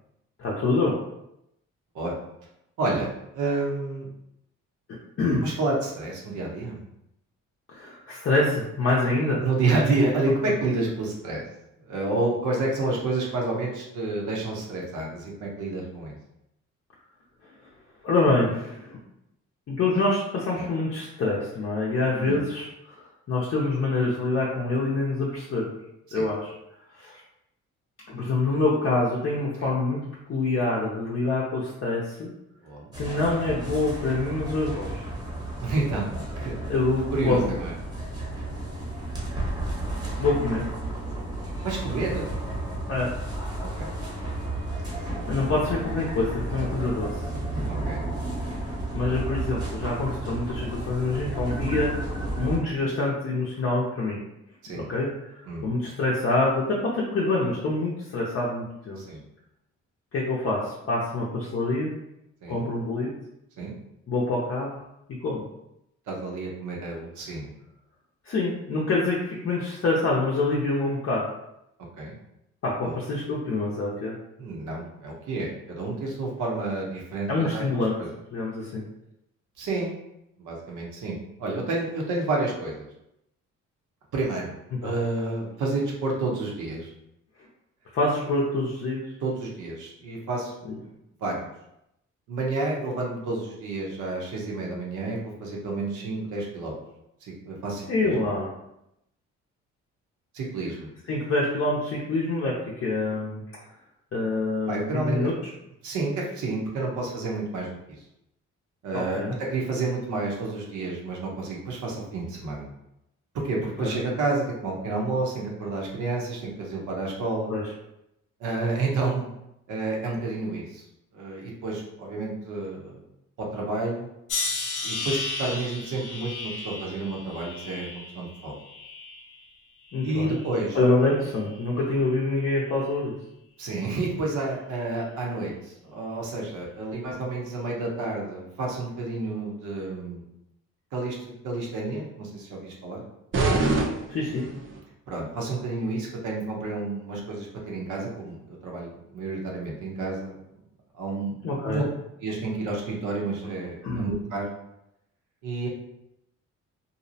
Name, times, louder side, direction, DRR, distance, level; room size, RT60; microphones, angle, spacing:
voice 1, 0.4-0.9 5.2-5.5 7.7-9.4 18.0-19.0 19.7-25.7 26.1-26.5 26.9-27.2 28.1-30.0 30.3-32.3 33.0-35.0 36.7-37.5 40.2-40.6 42.9-43.1 44.8-47.2 48.9-54.2 54.7-55.1 55.6-59.0 60.1-61.9 62.5-63.1 64.1-64.7 65.2-65.5 68.2-71.2 72.6-74.2 77.3-77.9 78.3-78.8 84.8-84.9 87.9-89.0 90.6-90.8 97.9-98.5 101.1-102.5 102.8-103.4 104.1-105.3 108.9-109.3 113.8-114.0 117.5-117.6 129.9-130.4 130.7-133.1 144.1-144.5 151.4-151.9 153.8-154.0, left 2 dB, 45° left, -4 dB, 0.6 m, -26 dB
voice 2, 2.8-4.1 5.4-6.8 9.4-11.4 11.8-16.1 20.5-20.6 22.2-22.4 26.1-26.3 29.6-29.7 32.6-32.9 35.6-36.6 37.1-37.7 41.6-42.3 43.8-43.9 47.9-48.0 54.6-54.9 55.5-55.7 59.0-59.2 62.4-62.7 63.6-63.7 66.1-67.5 72.0-72.1 72.8-72.9 74.4-78.1 79.6-79.9 80.4-82.9 84.1-84.5 84.8-86.9 89.2-90.9 91.2-91.5 92.3-96.7 97.2-98.1 100.3-100.9 104.7-105.2 105.8-107.7 108.8-109.2 109.5-112.7 113.4-117.5 118.4-119.3 119.7-120.8 121.1-122.9 123.4-124.1 124.8-128.5 130.0-130.8 133.6-140.2 140.9-143.0 145.1-150.3 151.0-151.4 151.6-151.8 152.2-154.5 155.4-155.7, right 3 dB, 75° right, -2 dB, 0.8 m, -30 dB
sound 1, 32.9-52.6, right 1 dB, 15° right, 0.8 m, -32 dB
sound 2, 124.3-129.4 129.9-130.6 131.3-131.6, left 3 dB, 90° left, 0.7 m, -34 dB
sound 3, 143.3-144.8, right 2 dB, 40° right, 0.5 m, -25 dB
2.6 x 2.0 x 2.7 m, 0.82 s
cardioid pair, 90°, 30 cm